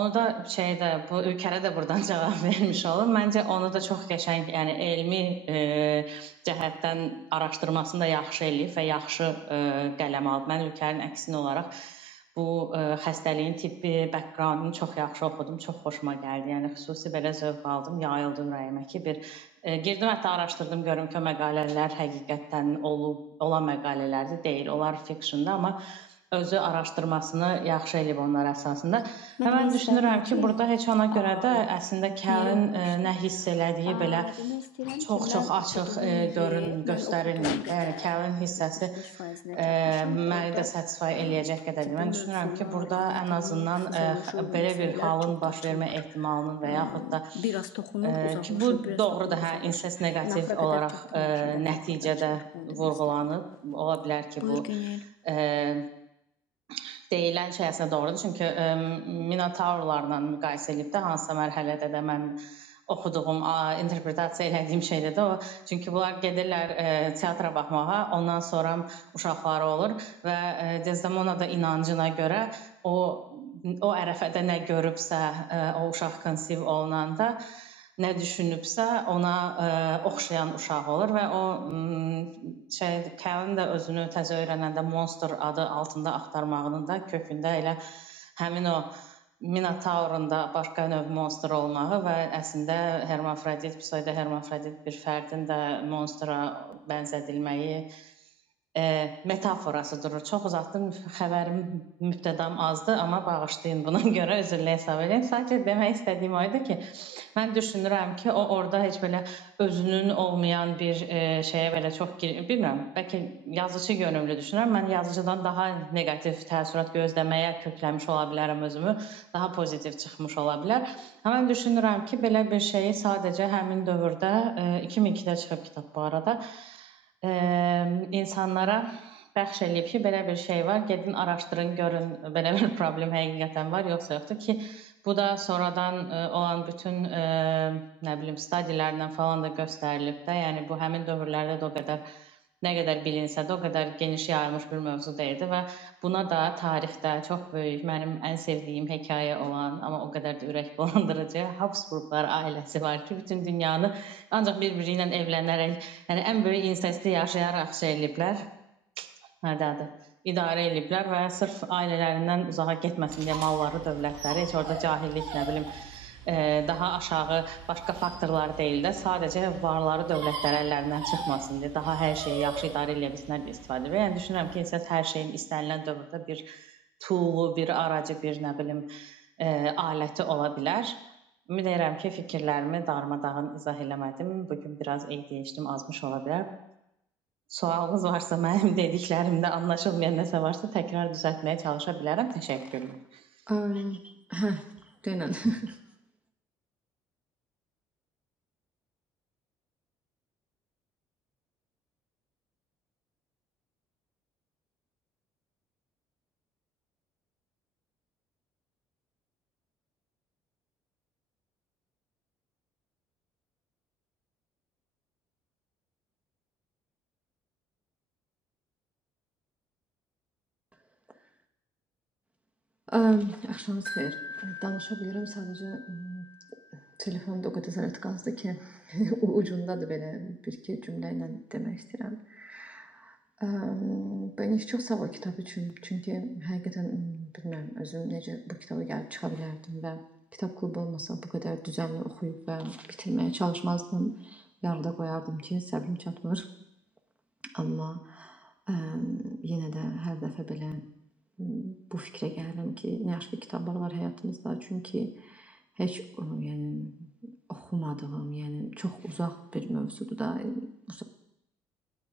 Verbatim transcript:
Onu da şeydə, bu Ülkərə də buradan cavab vermiş olum. Məncə onu da çox qəşəng, yəni elmi e, cəhətdən araşdırmasını da yaxşı eləyib və yaxşı e, qələm alıb. Mən Ülkərin əksinə olaraq bu e, xəstəliyin tibbi backgroundunu çox yaxşı oxudum, çox xoşuma gəldi. Yəni xüsusi belə zövq aldım, yayıldı ürəyimə ki, bir e, girdim hətta araşdırdım, görüm ki, o məqalələr həqiqətən olub, olan məqalələrdir, deyil. Onlar fiction'da, amma özü araşdırmasını yaxşı eləyib onlar əsasında. Və mən düşünürəm ki, burada heç ona görə də əslində Kəlin e, nə hiss elədiyi belə çox-çox açıq e, görün, göstərilmir. Yəni Kəlin hissəsi e, məni də satisfy eləyəcək qədərdir. Mən düşünürəm ki, burada ən azından e, belə bir halın baş vermə ehtimalının və yaxud da e, ki, bu doğrudur, hə, insest negativ olaraq e, nəticədə vurğulanıb. Ola bilər ki, bu e, deyilən şey əslində doğrudur. Çünki e, Minotaurlarla müqayisə edib də hansısa mərhələdə də mən oxuduğum, interpretasiya elədiyim şeydə də o. Çünki bunlar gedirlər e, teatra baxmağa, ondan sonra uşaqları olur və e, Desdemona da inancına görə o, o ərəfədə nə görübsə, e, o uşaq konsiv olunanda nə düşünübsə ona ə, oxşayan uşaq olur və o şey Kəlin də özünü təzə öyrənəndə Monster adı altında axtarmağının da kökündə elə həmin o Minotaurun da başqa növ monster olmağı və əslində hermafrodit, pseudo hermafrodit bir fərdin də monstera bənzədilməyi e, metaforası durur. Çox uzatdım, xəbərim mübtədam azdı, amma bağışlayın buna görə, özürlə hesab edin. Sadəcə demək istədiyim o idi ki, mən düşünürəm ki, o orada heç belə özünün olmayan bir e, şeyə belə çox gir... Bilmirəm, bəlkə yazıcı yönümlü düşünürəm. Mən yazıcıdan daha negativ təəssürat gözləməyə kökləmiş ola bilərəm özümü. Daha pozitiv çıxmış ola bilər. Amma mən düşünürəm ki, belə bir şeyi sadəcə həmin dövrdə, e, iki min ikidə çıxıb kitab bu arada, e, insanlara bəxş eləyib ki, belə bir şey var, gedin araşdırın, görün, belə bir problem həqiqətən var, yoxsa yoxdur ki, bu da sonradan e, olan bütün e, nə bilim stadiyalarla falan da göstərilib də, yəni bu həmin dövrlərdə də o qədər nə qədər bilinsə də o qədər geniş yayılmış bir mövzu deyildi və buna da tarixdə çox böyük, mənim ən sevdiyim hekayə olan, amma o qədər də ürək bulandırıcı Habsburglar ailəsi var ki, bütün dünyanı ancaq bir-biri ilə evlənərək, yəni ən böyük insesti yaşayaraq şey eləyiblər, nədir, idarə ediblər və sırf ailələrindən uzağa getməsin deyə malları, dövlətləri, heç orada cahillik, nə bilim, e, daha aşağı başqa faktorlar deyil də, sadəcə varları dövlətləri əllərindən çıxmasın deyə, daha hər şeyi yaxşı idarə edə bilsinlər deyə istifadə edir. Yəni düşünürəm ki, insan hər şeyin istənilən dövrdə bir toolu, bir aracı, bir nə bilim, e, aləti ola bilər. Ümid edirəm ki, fikirlərimi darmadağın izah eləmədim. Bugün biraz A D H D-im azmış ola bilər. Sualınız varsa, mənim dediklərimdə anlaşılmayan nəsə varsa təkrar düzəltməyə çalışa bilərəm. Təşəkkürlər. Um, hə, dönən. Axşamınız xeyir. Danışa bilirəm, sadəcə telefonda o qədər zərət qazdı ki, ucundadır belə bir-iki cümlə ilə demək istəyirəm. Bəniş çox sağ ol kitab üçün, çünki həqiqətən bilmirəm özüm necə bu kitaba gəlib çıxa bilərdim və kitab klubu olmasa bu qədər düzənli oxuyub və bitirməyə çalışmazdım. Yarıda qoyardım ki, səbrim çatmır. Amma ə, yenə də hər dəfə belə bu fikrə gəlirəm ki, nə yaxşı kitablar var həyatımızda, çünki heç yəni, oxumadığım, yəni çox uzaq bir mövzudur da.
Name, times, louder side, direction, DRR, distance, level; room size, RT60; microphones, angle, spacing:
voice 1, 0.0-34.5 35.0-47.4 48.0-54.6 55.3-55.9 56.7-98.1 98.7-125.6 125.9-127.0 127.2-142.3 142.6-158.5 159.0-159.1 159.4-159.9 160.2-176.8 177.0-181.0 181.5-186.5 187.5-193.2, right 10 dB, 65° right, 9 dB, 1.0 m, -28 dB
voice 2, 29.4-30.6 31.1-31.6 32.3-33.1 33.9-38.1 39.0-40.7 41.1-41.4 41.8-45.1 45.4-49.0 49.3-50.8 51.1-53.1 54.4-55.0, left 15 dB, 85° left, 16 dB, 0.4 m, -34 dB
sound 1, 163.1-174.6, right 6 dB, 80° right, 1.7 m, -39 dB
voice 3, 193.5-194.6 195.0-195.8 222.9-226.3 226.7-240.0 240.4-246.4 247.5-250.8 251.4-261.0, right 2 dB, 15° right, 4 dB, 1.5 m, -33 dB
Wind chime, 223.9-227.0, left 2 dB, 10° left, 3.0 m, -41 dB
18.5 x 8.7 x 2.7 m, 0.80 s
hypercardioid pair, 65°, 10 cm